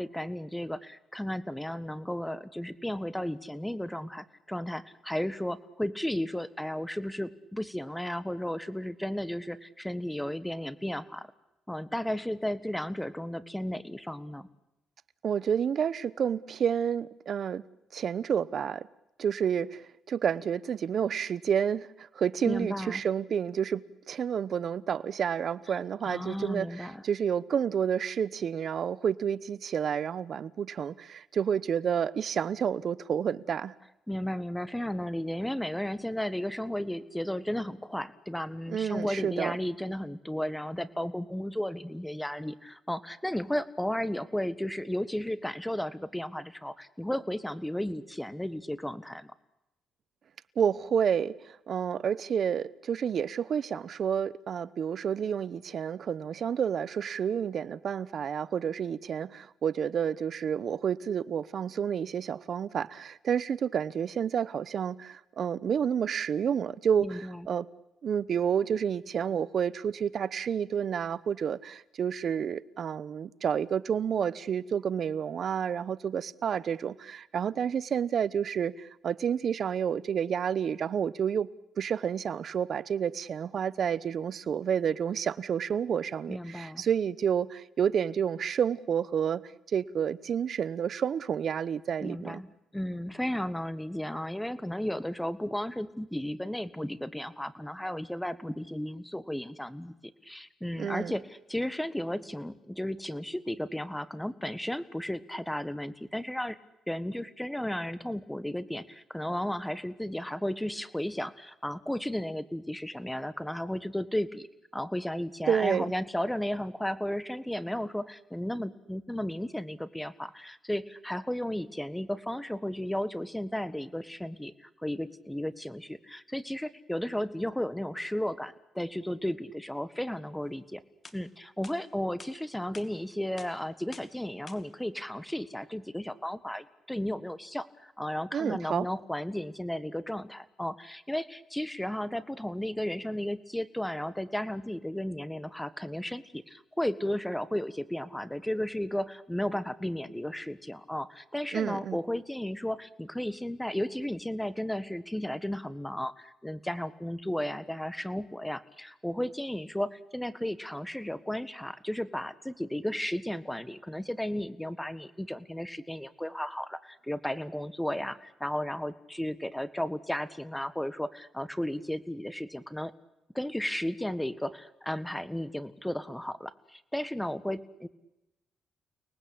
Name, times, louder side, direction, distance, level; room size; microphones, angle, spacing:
voice 1, 0.0-11.3 11.7-14.5 22.4-23.0 26.0-27.0 34.1-49.3 67.0-67.5 86.3-86.8 92.0-99.9 100.2-106.6 106.9-114.5 114.7-130.8 131.1-172.9 173.3-177.9, left 1 dB, 5° left, 1.5 m, -34 dB
voice 2, 15.2-17.6 17.9-18.9 19.2-33.7 38.7-39.5 50.6-67.7 68.0-81.5 81.8-89.4 89.7-92.4 100.8-101.1 115.5-115.9 138.3-138.9 151.5-152.0, right 8 dB, 55° right, 0.9 m, -30 dB
sound 1, 130.6-130.7 131.0-131.2 131.6-131.8 132.2-132.3 132.7-132.9 133.4-133.5 133.9-134.1 134.5-134.6, left 4 dB, 35° left, 2.3 m, -47 dB
30.0 x 19.5 x 8.7 m
cardioid pair, 90°, 0 cm